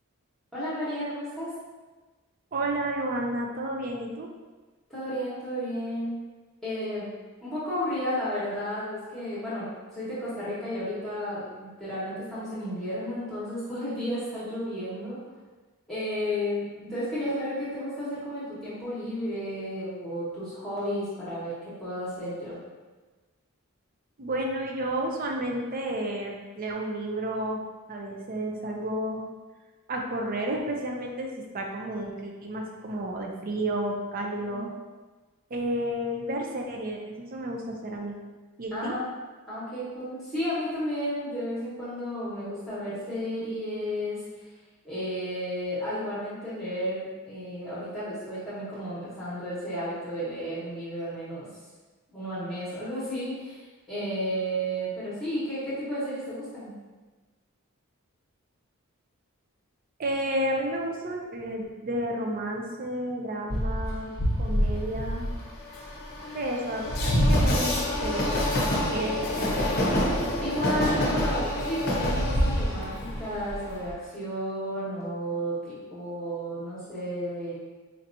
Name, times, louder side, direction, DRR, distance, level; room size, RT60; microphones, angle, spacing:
voice 1, 0.5-1.5 4.9-6.2 6.6-7.1 7.4-15.2 15.9-22.6 34.5-34.6 38.7-39.1 39.5-44.2 44.8-51.5 52.1-53.6 53.9-56.7 70.4-77.5, equal, 5° left, -13 dB, 1.2 m, -32 dB
voice 2, 2.5-4.3 24.2-27.6 27.9-29.2 29.9-34.7 35.5-38.2 38.6-39.0 60.0-65.3 66.3-69.8, right 1 dB, 40° right, 1 dB, 0.5 m, -31 dB
Train, 63.5-73.9, left 1 dB, 45° left, 0.7 m, -26 dB
4.4 x 2.8 x 2.6 m, 1.3 s
head